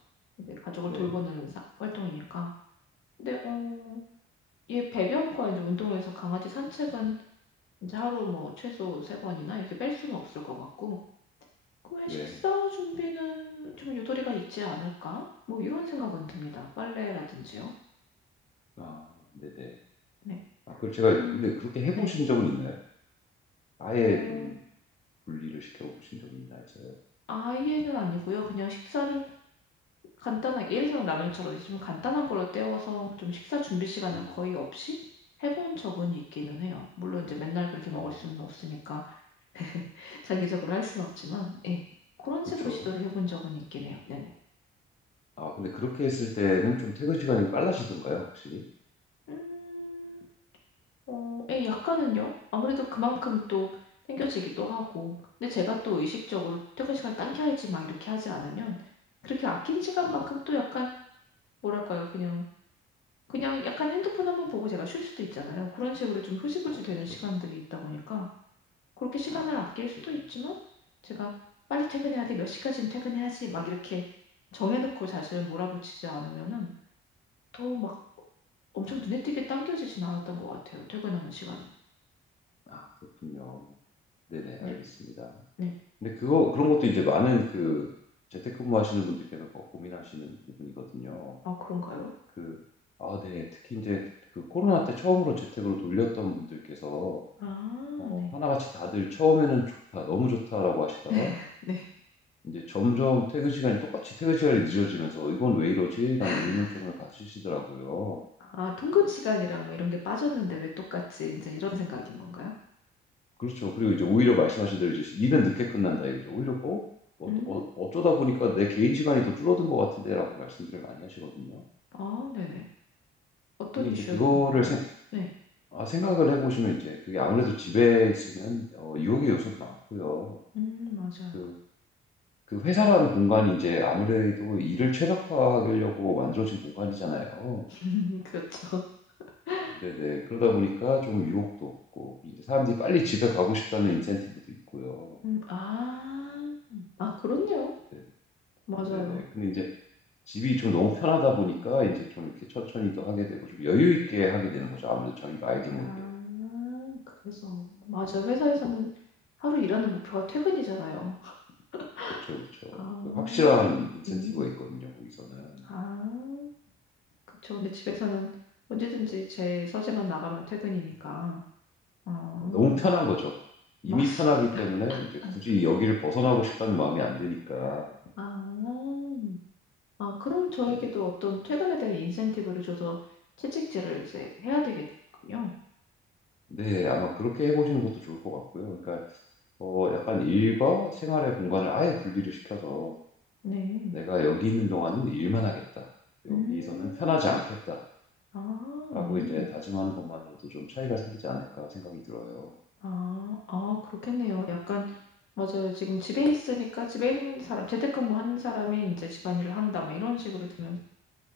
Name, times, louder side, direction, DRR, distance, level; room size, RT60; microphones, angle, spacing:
voice 1, 0.4-1.5 1.8-2.5 3.2-4.0 4.7-7.1 7.8-11.0 11.8-17.7 20.2-20.4 21.1-21.5 22.0-22.1 23.9-24.5 27.3-29.2 30.2-34.9 35.4-39.2 39.5-41.8 42.2-44.3 49.3-50.2 51.1-53.8 54.1-55.1 55.4-58.8 59.2-60.9 61.6-62.4 63.3-68.3 69.0-70.5 71.0-71.3 71.7-74.0 74.5-76.7 77.5-77.9 78.7-81.7 84.6-84.8 85.6-85.7 91.4-92.1 97.4-98.3 101.1-101.9 106.2-106.8 108.4-112.6 117.3-117.7 121.9-122.6 123.6-124.8 125.1-125.3 130.5-131.4 137.7-138.8 139.5-139.8 145.2-147.7 148.7-149.2 155.8-158.9 159.4-161.3 162.0-162.2 162.7-164.5 165.6-166.5 167.4-168.3 168.7-171.4 172.1-172.9 173.9-174.2 174.5-174.6 174.9-175.3 177.6-177.8 178.2-179.4 180.0-183.0 183.5-184.8 185.3-185.5 193.4-194.0 196.3-197.4 198.3-199.5 202.8-205.0 205.4-210.8, left 5 dB, 75° left, 1 dB, 0.9 m, -32 dB
voice 2, 19.4-19.8 20.8-22.8 23.8-24.5 25.3-26.9 34.1-34.3 37.9-38.1 42.6-42.8 45.4-48.6 82.7-82.9 83.2-83.7 84.3-84.9 85.2-85.3 86.0-87.9 88.3-89.5 89.7-91.4 92.4-92.6 93.0-93.4 93.7-94.0 94.4-97.2 98.0-101.3 102.4-108.2 113.4-116.8 117.2-121.6 123.8-124.8 125.7-130.4 131.3-131.5 132.5-137.7 139.8-145.2 148.9-149.7 150.3-156.1 162.3-162.7 163.0-165.6 172.4-173.3 173.8-175.1 175.3-178.0 186.5-189.0 189.6-193.0 193.9-195.9 196.2-197.8 198.9-202.5, left 4 dB, 35° left, 0 dB, 0.8 m, -28 dB
5.0 x 2.9 x 3.3 m, 0.70 s
cardioid pair, 90°, 20 cm